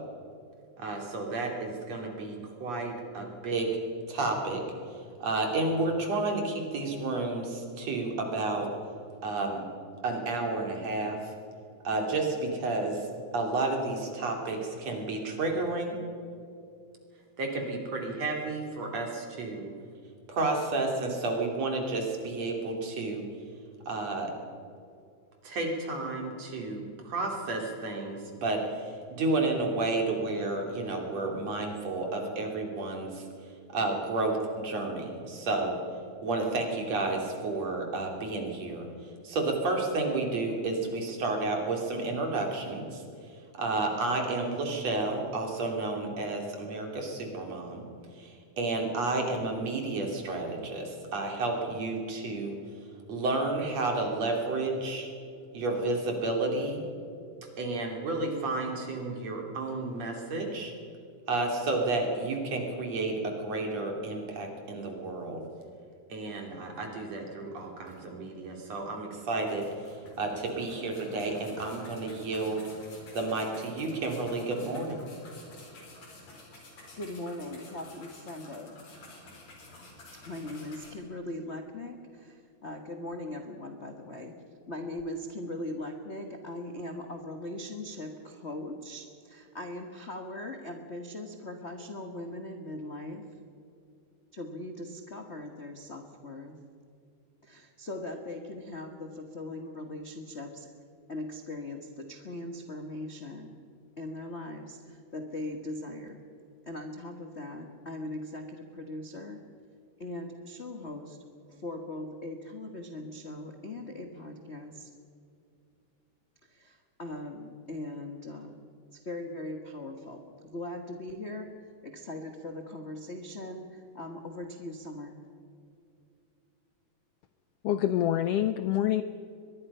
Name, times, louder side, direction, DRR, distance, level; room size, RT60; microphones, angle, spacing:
voice 1, 0.8-3.7 4.1-4.6 4.9-8.7 9.2-9.6 10.0-11.3 11.8-13.1 13.3-16.0 17.4-19.7 20.3-23.2 23.9-24.3 25.4-35.8 36.2-47.8 48.1-52.6 53.1-55.1 55.5-56.8 57.6-60.7 61.3-65.4 66.1-72.7 73.1-75.0, right 2 dB, 60° right, 2 dB, 4.0 m, -31 dB
sound 1, 67.1-67.2 67.6-68.5 68.9-69.0 69.5-80.9, left 1 dB, 60° left, 5.5 m, -51 dB
voice 2, 76.5-78.7 80.2-84.4 84.7-93.3 94.3-96.6 97.4-100.7 101.1-103.6 104.0-106.2 106.6-109.4 110.0-111.2 111.5-114.9 116.5-118.6 118.9-121.5 121.8-125.1, left 1 dB, 45° left, 4 dB, 0.9 m, -40 dB
voice 3, 127.6-129.0, left 11 dB, 90° left, 12 dB, 1.3 m, -26 dB
23.5 x 21.5 x 5.6 m, 2.5 s
omnidirectional pair, 3.5 m